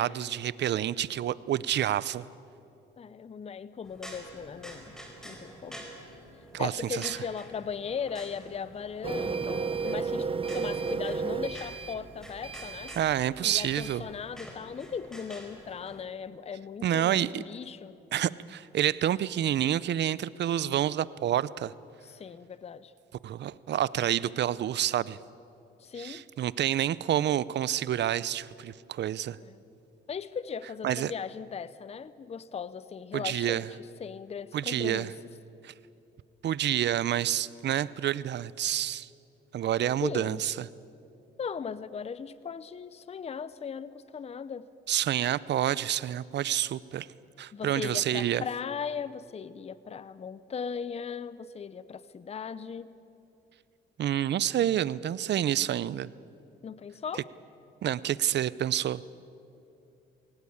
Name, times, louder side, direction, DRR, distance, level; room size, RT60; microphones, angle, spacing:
voice 1, 0.0-2.3 6.5-7.2 13.0-14.0 16.8-17.4 18.1-21.7 23.2-25.2 26.0-29.4 30.8-31.1 33.1-33.7 34.5-35.1 35.6-35.7 36.4-39.1 39.5-40.7 44.9-47.1 47.4-48.4 54.0-56.1 57.8-59.0, right 11 dB, 60° right, 19 dB, 0.6 m, -28 dB
voice 2, 3.0-4.9 5.2-5.9 6.6-12.9 13.4-17.9 22.0-22.9 25.8-26.2 29.4-29.6 30.1-33.7 34.0-35.1 40.0-40.4 41.4-44.7 47.5-52.9 56.6-57.3, left 6 dB, 30° left, 16 dB, 0.6 m, -38 dB
sound 1, 3.8-16.0, equal, 5° left, 4.5 m, -48 dB
Printer, 9.0-14.0, right 5 dB, 25° right, 0.8 m, -33 dB
22.0 x 18.0 x 8.7 m, 2.7 s
cardioid pair, 90°, 20 cm